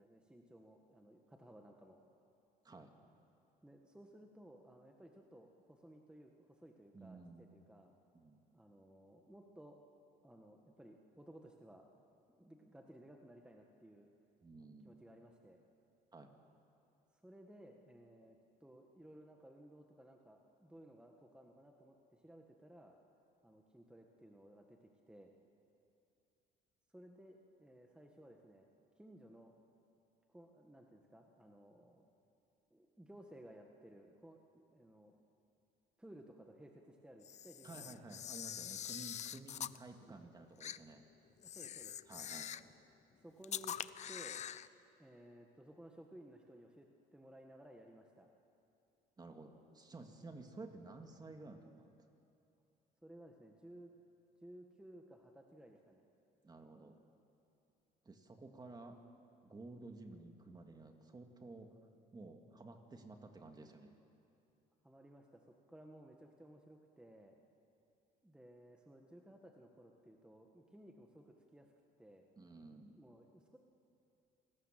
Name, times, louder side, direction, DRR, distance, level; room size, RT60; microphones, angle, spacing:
voice 1, 0.0-2.0 3.6-7.9 8.5-9.8 10.2-11.8 12.4-14.1 14.8-15.6 17.1-22.9 23.4-25.3 26.9-28.7 29.0-29.5 30.3-32.1 32.7-35.2 36.0-38.2 40.1-40.2 41.4-42.0 43.1-43.8 44.1-44.4 45.0-48.3 53.0-53.9 54.4-56.0 64.8-67.3 68.2-71.7 72.0-72.3 72.9-73.6, right 1 dB, 5° right, 2 dB, 1.6 m, -58 dB
voice 2, 6.9-7.5 8.1-8.4 14.4-14.9 16.1-16.3 37.6-41.0 42.1-42.5 49.2-52.0 56.4-57.0 58.1-59.0 59.4-61.7 62.1-64.0 72.4-72.9, right 3 dB, 25° right, 5 dB, 2.1 m, -53 dB
Camera, 37.2-39.8 40.6-40.8 41.4-42.7 43.4-44.7, left 9 dB, 45° left, 0.6 m, -44 dB
27.0 x 18.5 x 7.6 m, 2.7 s
cardioid pair, 110°, 17 cm